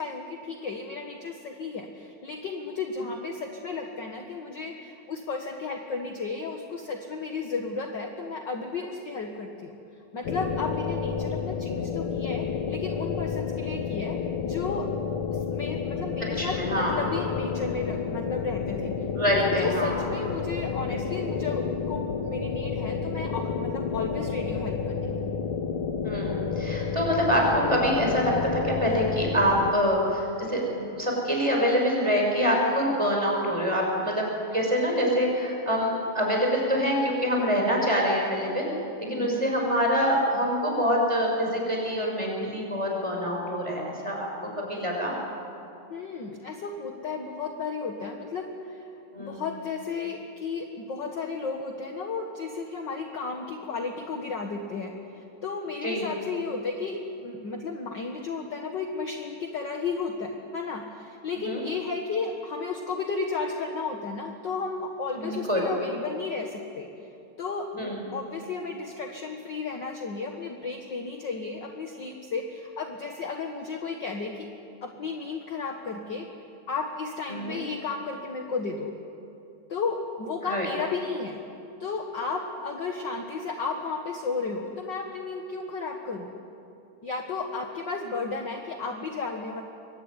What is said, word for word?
कि ठीक है ये मेरा नेचर सही है, लेकिन मुझे जहाँ पे सच में लगता है ना कि मुझे उस पर्सन की हेल्प करनी चाहिए या उसको सच में मेरी ज़रूरत है, तो मैं अभी भी उसकी हेल्प करती हूँ। मतलब अब मैंने नेचर अपना चेंज तो किया है, लेकिन उन पर्सन्स के लिए किया है जो में मतलब मेरे साथ एक्चुअली मतलब भी हाँ, नेचर में रख मतलब रहते थे। लेकिन रहते जो हाँ। सच में मुझे ऑनेस्टली मुझे को मेरी नीड है, तो मैं ऑ- मतलब ऑलवेज रेडी हूँ हेल्प करने के लिए। हुँ। तो मतलब आपको कभी ऐसा लगता था क्या पहले कि आप अ, जैसे सबके लिए अवेलेबल रह के आप खुद बर्नआउट हो रहे हो? आप मतलब कैसे ना जैसे हम अवेलेबल तो हैं क्योंकि हम रहना चाह रहे हैं अवेलेबल, लेकिन उससे हमारा हमको बहुत फिज़िकली और मेंटली बहुत बर्नआउट हो रहा है, ऐसा आपको कभी लगा? हुँ, ऐसा होता है, बहुत बारी होता है। मतलब बहुत हुँ। जैसे कि बहुत सारे लोग होते हैं ना, वो जैसे कि हमारी काम की क्वालिटी को गिरा देते हैं। तो मेरे जी। हिसाब से ये होता है कि उम, मतलब माइंड जो होता है ना, वो एक मशीन की तरह ही होता है, है ना? हुँ, लेकिन हुँ। ये है कि हमें उसको भी तो रिचार्ज करना होता है ना, तो हम ऑलवेज़ उसके लिए बिल्कुल। अवेलेबल नहीं रह सकते। तो हुँ। ऑब्वियसली हमें डिस्ट्रैक्शन फ्री रहना चाहिए, अपनी ब्रेक लेनी चाहिए अपनी स्लीप से। अब जैसे अगर मुझे कोई कह दे कि अपनी नींद खराब करके आप इस टाइम पे हुँ। ये काम करके मेरे को दे दो, तो वो काम राइट। मेरा भी नहीं है। तो आप अगर शांति से आप वहाँ पे सो रहे हो, तो मैं अपनी नींद क्यों खराब करूँ? या तो आपके पास बर्डन है कि आप भी जागने वाले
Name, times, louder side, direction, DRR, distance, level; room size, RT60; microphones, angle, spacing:
voice 1, 0.0-9.8 10.1-14.9 15.5-18.9 19.2-25.3 39.0-39.4 45.9-48.9 49.2-66.9 67.4-74.5 74.8-76.3 76.7-78.9 79.7-81.4 81.8-86.3 87.0-89.6, left 4 dB, 50° left, 3 dB, 1.4 m, -33 dB
sound 1, 10.2-29.7, left 6 dB, 85° left, 1.2 m, -30 dB
voice 2, 16.4-16.9 19.2-20.0 26.0-34.3 34.5-38.7 39.1-44.3 44.6-45.1 49.1-49.4 55.8-56.1 61.4-61.6 65.2-65.7 67.8-68.0 77.3-77.6 80.4-80.7, equal, 10° right, -1 dB, 6.5 m, -25 dB
25.0 x 24.0 x 9.8 m, 2.8 s
omnidirectional pair, 4.1 m